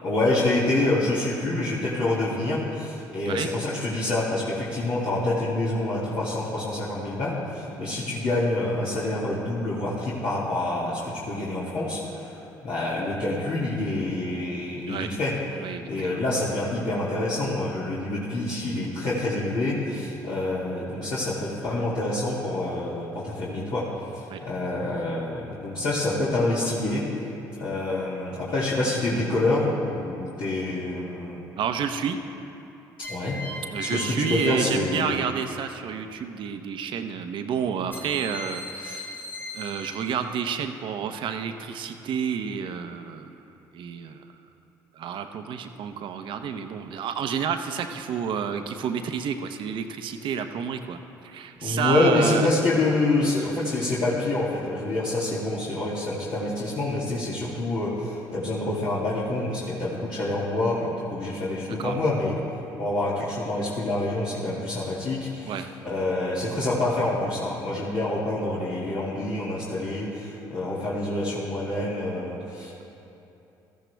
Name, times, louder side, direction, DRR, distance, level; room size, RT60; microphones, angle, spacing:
voice 1, 0.0-15.3 15.9-27.0 27.6-31.4 33.1-33.4 33.8-35.2 51.6-62.3 62.8-72.8, left 2 dB, 60° left, -9 dB, 2.5 m, -27 dB
voice 2, 14.7-15.1 15.6-16.2 24.3-24.4 31.6-32.2 33.7-39.3 39.5-43.4 43.7-44.2 44.9-52.5 61.7-62.0 65.5-65.7, right 7 dB, 65° right, 7 dB, 0.9 m, -30 dB
sound 1, 30.3-30.5 33.0-35.7 37.9-40.5, left 1 dB, 20° left, 1.6 m, -38 dB
16.0 x 14.0 x 3.4 m, 2.9 s
supercardioid pair, 65°, 9 cm